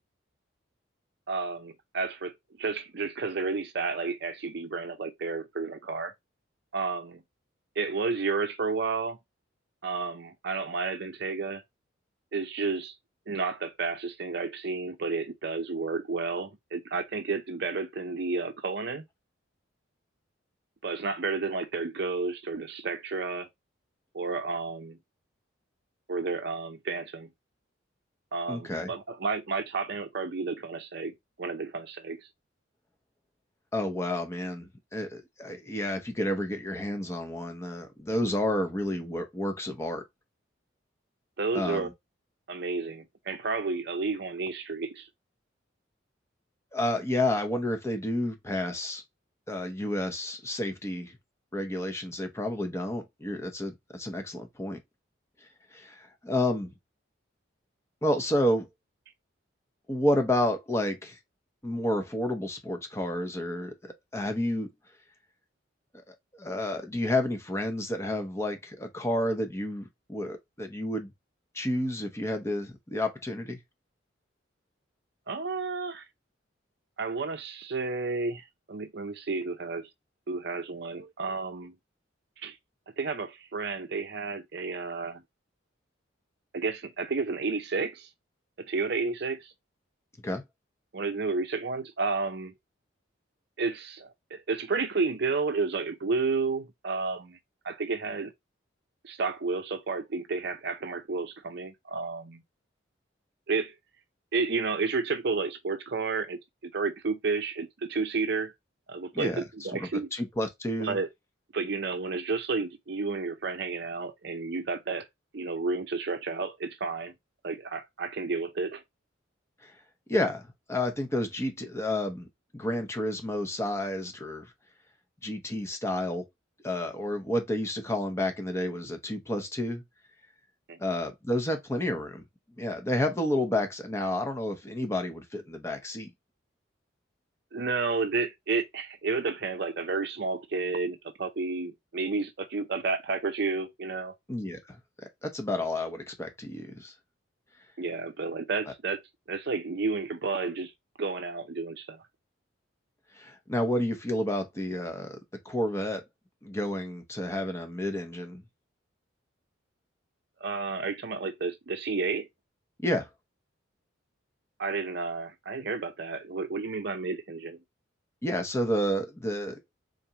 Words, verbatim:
Um, as for just just 'cause they released that, like, S-U-V brand of, like, their version of car. Um, it was Urus for a while. Um, I don't mind a Bentayga. It's just not the fastest thing I've seen, but it does work well. It I think it's better than the, uh, Cullinan but it's not better than, like, their Ghost or the Spectra or, um or their, um, Phantom. Um, M'kay. but my my top end would probably be the Koenigsegg, one of the Koenigsegg's. Oh, wow, man. Eh, I yeah, if you could ever get your hands on one, uh, those are really wor works of art. Those are Um amazing and probably illegal on these streets. Uh, yeah, I wonder if they do pass, uh, US safety regulations. They probably don't. You're that's a that's an excellent point. Um well, so what about, like, more affordable sports cars, or, uh, have you uh uh, do you have any friends that have, like, a car that you wou that you would choose if you had the the opportunity? Uh, I wanna say let me let me see who has who has one. Um, I think I have a friend, they had a, uh I guess I think it's an eighty-six? A Toyota eighty-six? M'kay. One of the newer recent ones. Um, it's i it's a pretty clean build. It was, like, blue. Um, I think it had stock wheels so far. I think they have aftermarket wheels coming. Um, it it you know, it's your typical, like, sports car. It's it's very coupe-ish. It's the two-seater, uh, with, like, Yeah, the two sort back of a seats. two plus two. But but, you know, when it's just, like, you and your friend hanging out and you got that, you know, room to stretch out, it's fine. Like, I I can deal with it. Yeah. Uh, I think those GT um, Gran Turismo-sized or GT style, uh, or what they used to call 'em back in the day was a two plus two? Mm. Uh, those have plenty of room. Yeah, they have the little backs now, I don't know if anybody would fit in the back seat. No, the it it would depend, like, a very small kid, a puppy, maybe s a few a backpack or two, you know? Yeah, tha that's about all I would expect to use. Yeah, but, like, that's Uh that's that's, like, you and your bud just going out and doing stuff. Now what do you feel about the, uh, the Corvette going to having a mid-engine? Uh, are you talking about, like, the the C8? Yeah. I didn't, uh I didn't hear about that. What what do you mean by mid-engine? Yeah, so the the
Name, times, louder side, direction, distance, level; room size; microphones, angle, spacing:
voice 1, 1.3-2.3 2.6-6.1 6.7-7.2 7.8-9.2 9.8-11.6 12.3-12.9 13.3-19.0 20.8-23.5 24.1-25.0 26.1-27.3 28.3-31.1 31.4-32.2 41.4-41.9 42.5-45.1 75.3-76.1 77.0-79.9 80.3-81.7 82.4-82.5 83.0-85.2 86.5-88.1 88.6-89.5 90.9-92.5 93.6-97.4 97.6-98.3 99.0-102.4 103.5-103.7 104.3-108.5 108.9-110.1 110.8-111.1 111.5-115.1 115.3-117.1 117.4-118.8 130.7-130.8 137.5-144.1 147.8-149.0 149.3-150.7 151.0-152.0 160.4-162.3 164.6-167.6, right 4 dB, 55° right, 0.6 m, -31 dB
voice 2, 28.5-28.9 33.7-40.0 41.5-41.9 46.7-49.0 49.5-51.1 51.5-54.8 55.7-56.7 58.0-58.7 59.9-61.2 61.6-64.7 66.1-71.1 71.5-73.6 90.2-90.4 109.1-109.4 109.7-111.0 119.6-119.7 120.1-122.3 122.5-124.5 125.2-126.2 126.6-129.8 130.8-132.2 132.6-136.1 144.3-146.9 153.1-155.2 155.4-156.0 156.4-158.4 162.8-163.1 168.2-169.6, left 1 dB, 15° left, 0.8 m, -30 dB
3.9 x 3.5 x 2.8 m
head